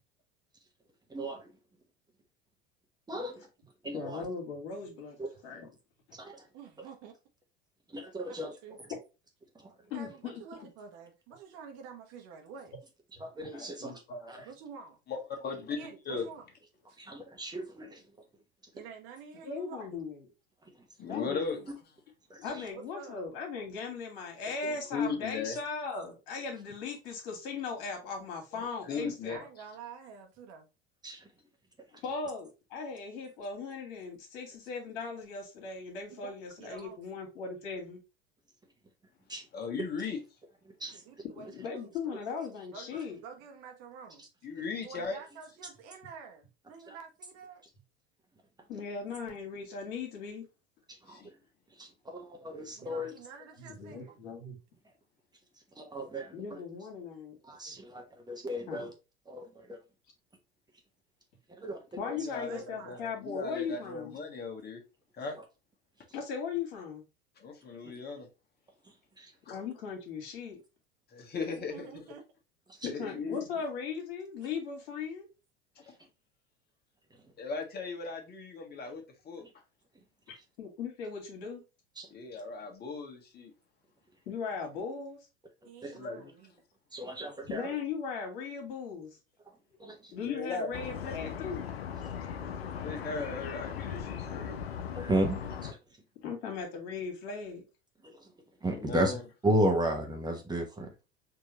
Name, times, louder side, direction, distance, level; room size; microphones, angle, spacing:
voice 1, 1.1-1.5 3.1-3.5 3.8-4.2 5.2-5.3 6.1-6.5 7.9-8.5 9.5-9.7 13.2-13.9 14.3-14.4 17.0-18.0 21.7-21.8 22.3-22.7 31.0-31.3 39.3-39.4 40.7-41.0 46.9-47.0 50.9-51.3 51.8-53.1 55.7-56.6 57.4-58.9 59.3-59.8 61.5-62.2 65.4-65.5 67.8-68.0 68.8-69.3 72.7-72.9 77.1-77.3 79.4-79.5 82.0-82.1 85.8-85.9 86.9-87.7 89.8-90.2 94.9-95.8 98.0-98.3 98.6-99.2 99.4-100.9, right 1 dB, 15° right, 1.0 m, -34 dB
voice 2, 3.9-5.2 5.4-5.7 9.9-10.7 13.5-14.5 19.4-20.2 21.1-21.6 22.4-29.5 31.9-38.0 41.3-43.2 48.7-50.4 53.6-54.6 56.3-57.4 57.7-57.8 58.7-58.8 62.0-64.1 66.1-67.0 69.5-70.6 72.8-75.3 80.3-81.6 84.3-85.2 87.4-89.2 90.1-91.6 96.2-97.6, left 5 dB, 65° left, 1.8 m, -38 dB
voice 3, 6.5-7.1 8.6-8.8 9.9-12.7 14.4-15.0 15.7-16.4 16.9-17.0 18.7-19.9 22.7-23.2 29.3-30.7 36.2-36.3 36.6-37.0 40.9-42.2 42.7-44.3 44.8-47.6 52.7-54.2 62.4-63.1 71.5-72.2 85.6-86.5, right 6 dB, 55° right, 1.1 m, -48 dB
voice 4, 15.1-15.8 16.1-16.2 21.0-21.6 24.9-25.6 28.5-29.4 39.5-40.2 44.4-45.2 51.1-51.3 62.2-64.8 65.2-65.4 67.4-68.3 69.5-69.6 71.1-71.9 72.8-73.4 77.4-79.4 82.1-83.5 85.9-86.3 90.2-90.7 92.8-94.6 98.7-99.2, left 4 dB, 35° left, 1.4 m, -37 dB
sound 1, 90.7-95.7, left 8 dB, 85° left, 0.6 m, -38 dB
4.6 x 2.9 x 2.8 m
hypercardioid pair, 80°, 30 cm